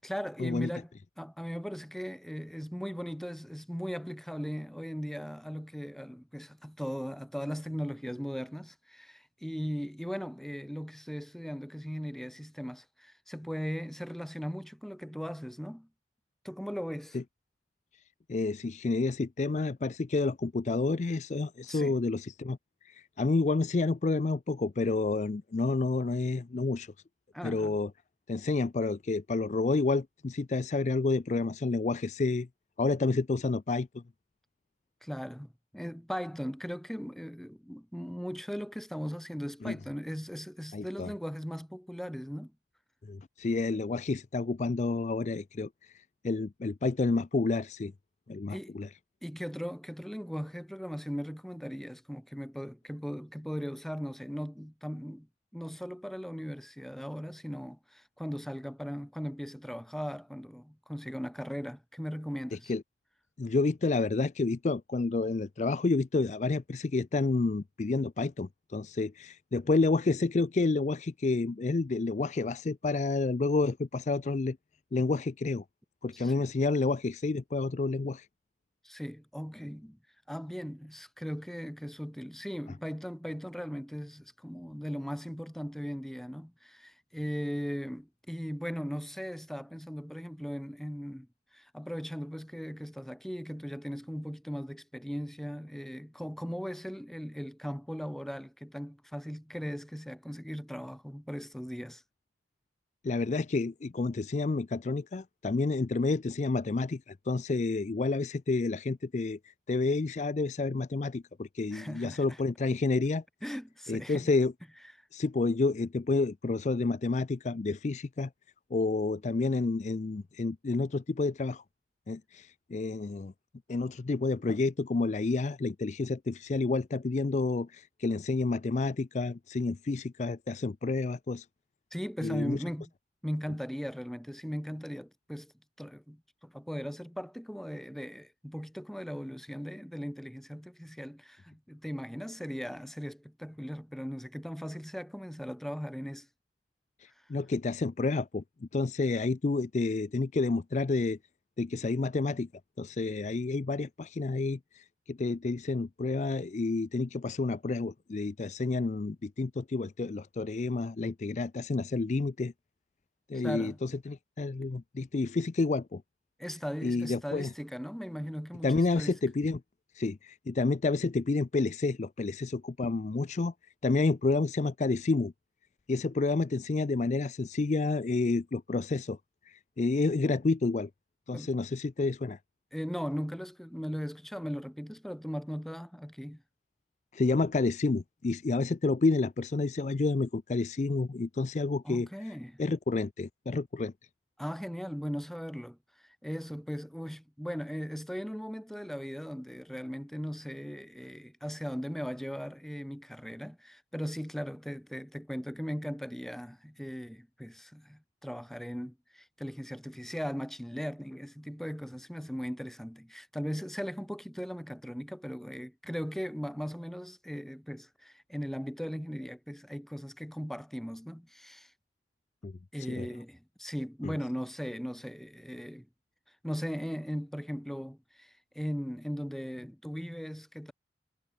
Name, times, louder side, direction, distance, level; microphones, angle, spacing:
voice 1, 0.0-0.9 1.2-15.9 16.4-17.2 21.7-22.0 27.3-27.8 35.0-42.5 48.5-48.7 49.2-55.3 55.5-62.7 76.1-76.4 78.8-80.0 80.3-91.3 91.5-102.0 111.7-112.4 113.4-114.3 131.9-132.9 133.2-135.5 135.8-146.3 163.4-163.8 166.4-169.1 181.3-181.5 182.7-186.4 191.8-192.6 194.4-195.8 196.0-221.7 222.7-225.9 226.4-230.7, equal, ahead, 0.8 m, -38 dB
voice 2, 18.3-22.6 22.8-26.9 27.4-27.9 28.3-32.5 32.8-34.0 39.6-39.8 40.7-41.1 43.1-47.9 48.3-48.9 62.5-62.8 63.4-74.6 74.9-75.6 76.0-78.3 103.0-113.2 113.9-114.5 115.1-118.3 118.7-121.6 122.1-123.3 123.7-131.5 132.2-132.6 147.0-148.4 148.7-151.2 151.6-152.5 152.8-162.5 163.3-166.0 166.8-167.5 168.6-169.6 169.9-173.5 173.8-175.3 175.9-179.2 179.5-180.9 181.3-182.4 187.1-192.1 192.6-193.9 222.4-222.5 222.9-223.1 224.0-224.1, left 3 dB, 40° left, 0.4 m, -29 dB
head